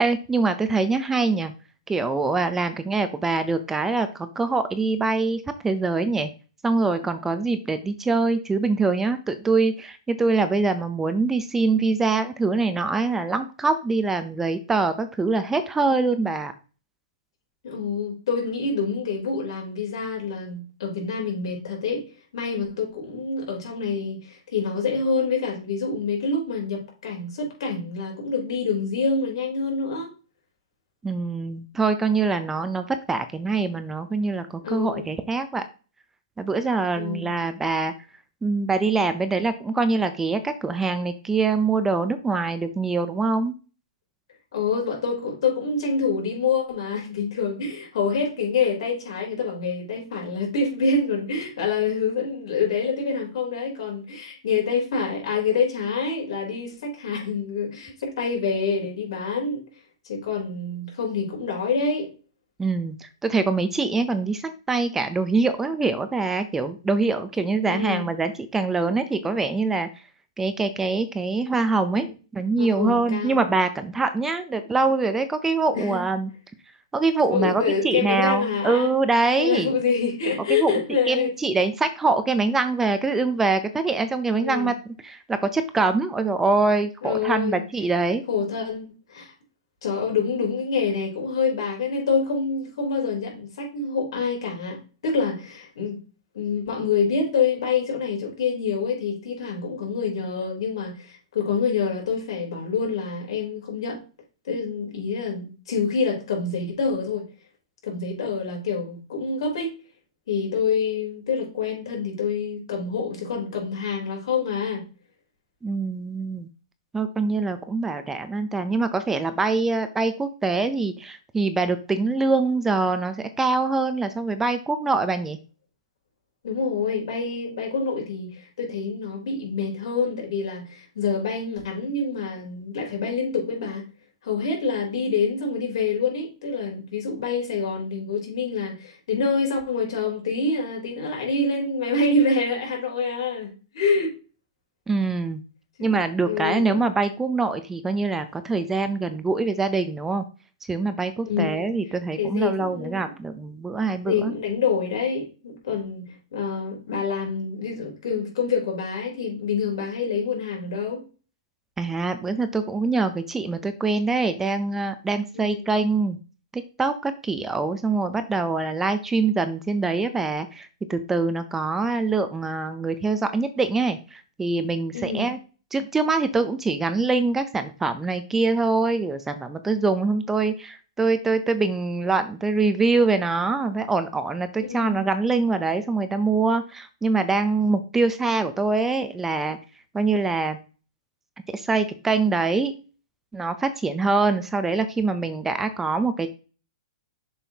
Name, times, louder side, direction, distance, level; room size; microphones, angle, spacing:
voice 1, 0.0-1.5 1.9-6.3 6.6-16.5 31.0-35.6 36.4-37.9 38.4-43.5 62.6-69.9 70.4-72.1 72.3-76.3 76.9-79.7 80.6-80.7 81.1-84.8 85.0-88.2 115.6-116.5 116.9-125.4 144.9-145.4 145.8-150.2 150.7-154.3 161.8-166.2 166.5-175.4 175.7-189.6 189.9-190.6 191.5-192.7 193.3-196.3, right 3 dB, 10° right, 0.6 m, -24 dB
voice 2, 17.6-22.0 22.3-30.1 34.6-35.1 36.9-37.3 44.5-59.6 60.0-62.1 67.6-68.1 71.9-72.1 72.6-73.4 75.7-76.0 77.3-78.9 79.4-81.3 84.3-84.7 87.0-87.6 88.3-89.3 89.8-96.0 96.3-104.0 104.4-107.3 107.8-109.7 110.3-114.8 126.4-133.9 134.2-144.1 145.8-146.8 151.2-151.7 152.2-153.1 154.0-161.0 165.3-165.6 174.9-175.3 184.6-185.0, left 5 dB, 70° left, 3.4 m, -26 dB
7.0 x 5.5 x 2.9 m
hypercardioid pair, 130°, 3 cm